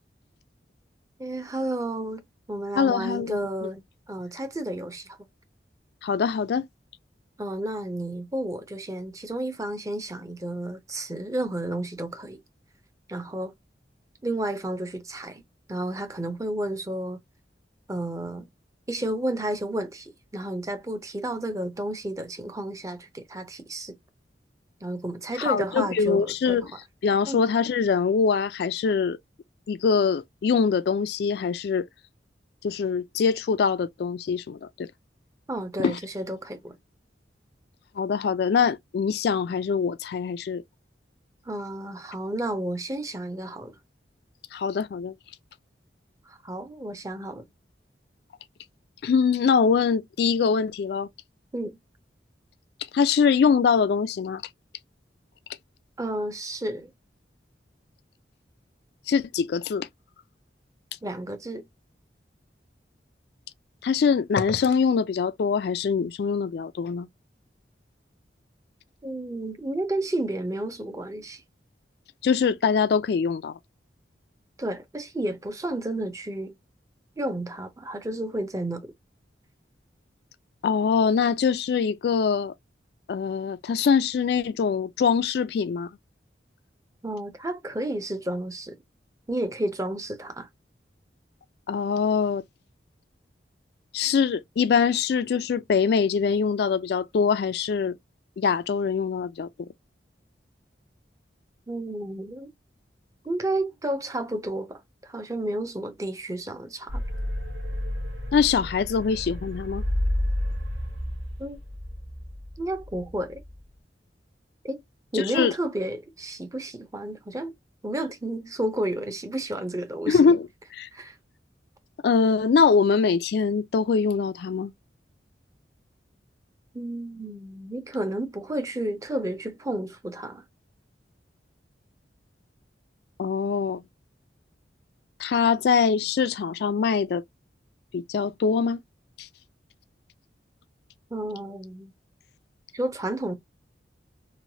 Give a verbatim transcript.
诶，Hello，我们 h e 来 l l o h 玩 e l l 一 o 个呃猜字的游戏好了。好的，好的，呃，那你或我就先，其中一方先想一个词，任何的东西都可以，然后另外一方就去猜，然后他可能会问说，呃，一些问他一些问题，然后你在不提到这个东西的情况下，就给他提示，然后如果我们猜对好，的话就比如就兑是，换。比方说嗯，它是人物啊，还是一个用的东西，还是就是接触到的东西什么的，对吧？哦，对，这些都可以问。好的，好的，那你想还是我猜还是？呃，好，那我先想一个好了。好的，好的，好，我想好了。嗯，那我问第一个问题喽，嗯。它是用到的东西吗？呃，是是几个字？两个字，它是男生用的比较多，还是女生用的比较多呢？嗯，应该跟性别没有什么关系。就是大家都可以用到。对，而且也不算真的去用它吧，它就是会在那里。哦，那就是一个，呃，它算是那种装饰品吗？哦，它可以是装饰，你也可以装饰它。哦，是，一般是就是北美这边用到的比较多，还是亚洲人用到的比较多？嗯，应该都差不多吧，它好像没有什么地区上的差别。那小孩子会喜欢它吗？嗯，应该不会。诶，也没有就是特别喜不喜欢，好像我没有听说过有人喜不喜欢这个东西。呃，那我们每天都会用到它吗？嗯，你可能不会去特别去碰触它。哦，它在市场上卖的比较多吗？嗯，就传统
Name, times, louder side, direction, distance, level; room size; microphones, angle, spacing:
voice 1, 1.2-2.2 2.5-5.2 7.4-12.4 13.1-13.5 14.2-15.4 15.7-17.2 17.9-18.5 18.9-24.0 24.8-26.7 27.3-27.4 35.5-36.8 41.5-43.8 46.3-47.5 51.5-51.8 56.0-56.9 61.0-61.7 69.0-71.4 74.6-76.5 77.2-78.9 87.0-88.8 89.3-90.5 101.7-102.5 103.3-107.0 111.4-111.6 112.6-113.4 114.6-114.8 115.1-117.5 117.8-120.2 120.9-121.2 126.7-130.4 141.1-141.9 142.7-143.4, right 1 dB, 20° right, 0.6 m, -31 dB
voice 2, 2.8-3.7 6.0-6.7 25.4-26.7 27.0-29.2 29.7-31.9 32.6-34.9 35.8-36.0 38.0-40.6 44.5-45.1 49.0-51.1 52.9-54.4 59.1-59.9 63.8-67.1 72.2-73.5 80.6-82.5 83.1-85.9 91.7-92.4 93.9-98.0 98.4-99.5 108.3-109.8 115.1-115.5 120.1-120.5 120.8-120.9 122.0-124.7 133.2-133.8 135.2-137.2 137.9-138.8 139.2-139.3, left 6 dB, 60° left, 0.3 m, -23 dB
sound 1, 106.9-113.6, left 1 dB, 85° right, 1.1 m, -31 dB
3.1 x 2.2 x 2.7 m
head